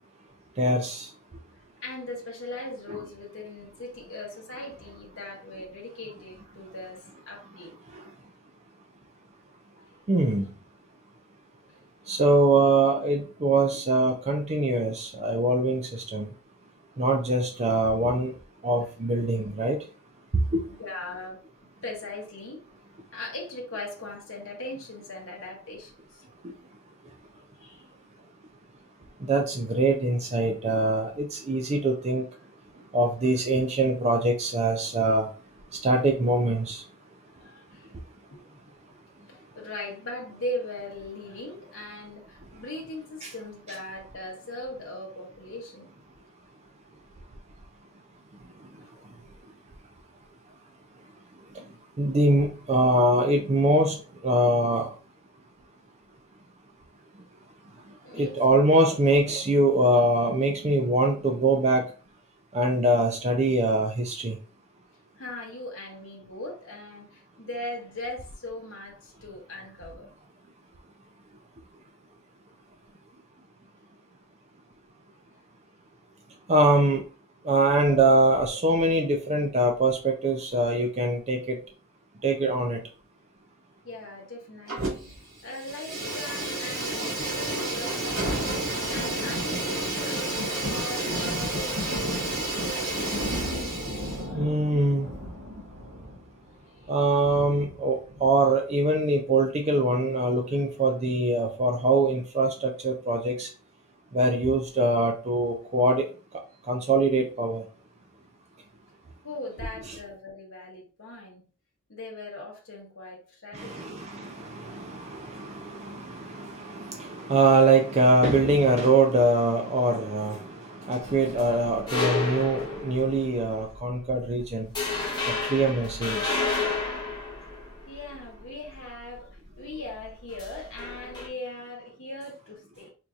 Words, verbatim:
Yes. And the specialized roles within city uh, society that were dedicated to this update. Hmm. So uh, it was a continuous evolving system, not just uh, one of building, right? Yeah, precisely. Uh, it requires constant attentions and adaptations. That's great insight. Uh, it's easy to think of these ancient projects as uh, static moments. Right, but they were living and breathing systems that uh, served our population. The uh, it most uh, it Makes almost makes you uh, makes me want to go back and uh, study uh, history. huh, you and me both, and there's just so much to uncover. Um, uh, and uh, so many different uh, perspectives uh, you can take it take it on it. Yeah, definitely. Uh, like from an historical perspective, an architectural, or a political. Hmm. Um, o- or even a political one, uh, looking for the uh, for how infrastructure projects were used uh, to coordi- co- consolidate power. Oh, that's a very valid point. They were often quite strategic. Uh, like uh, building a road uh, or uh, aqueduct uh, to a new newly uh, conquered region, a clear message. Yeah, we have, we are here and we are here to stay.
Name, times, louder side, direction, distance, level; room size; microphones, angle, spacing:
voice 1, 0.6-1.1 10.1-10.5 12.1-16.3 17.0-18.3 18.6-19.8 20.5-20.6 29.3-32.2 32.9-35.3 35.8-36.8 43.2-43.3 52.0-54.0 54.2-54.9 58.2-61.8 62.5-64.4 76.5-77.0 77.4-81.6 82.2-82.8 94.3-95.1 96.9-103.5 104.1-106.0 106.7-107.6 113.5-124.7 125.5-126.4, right 2 dB, 30° right, 0.4 m, -23 dB
voice 2, 1.5-7.7 9.8-10.0 12.0-12.2 20.6-21.4 21.8-22.6 22.9-26.2 27.6-27.8 37.3-37.9 38.3-38.4 39.3-45.9 48.8-48.9 58.0-58.7 65.2-70.1 75.3-75.4 83.8-85.1 85.4-88.5 88.9-92.3 94.2-94.6 96.6-96.9 109.2-111.4 111.9-113.9 127.9-132.9, left 2 dB, 65° left, 0.9 m, -39 dB
Fire, 84.7-85.2 85.5-94.2, right 2 dB, 70° right, 2.0 m, -31 dB
Thunder, 87.8-98.7 99.4-99.5, left 1 dB, 55° right, 1.3 m, -36 dB
sound 1, 121.0-123.3 123.7-123.9 124.3-124.4 124.7-128.2 130.3-131.3, left 3 dB, 20° left, 0.9 m, -30 dB
4.4 x 2.6 x 2.4 m
head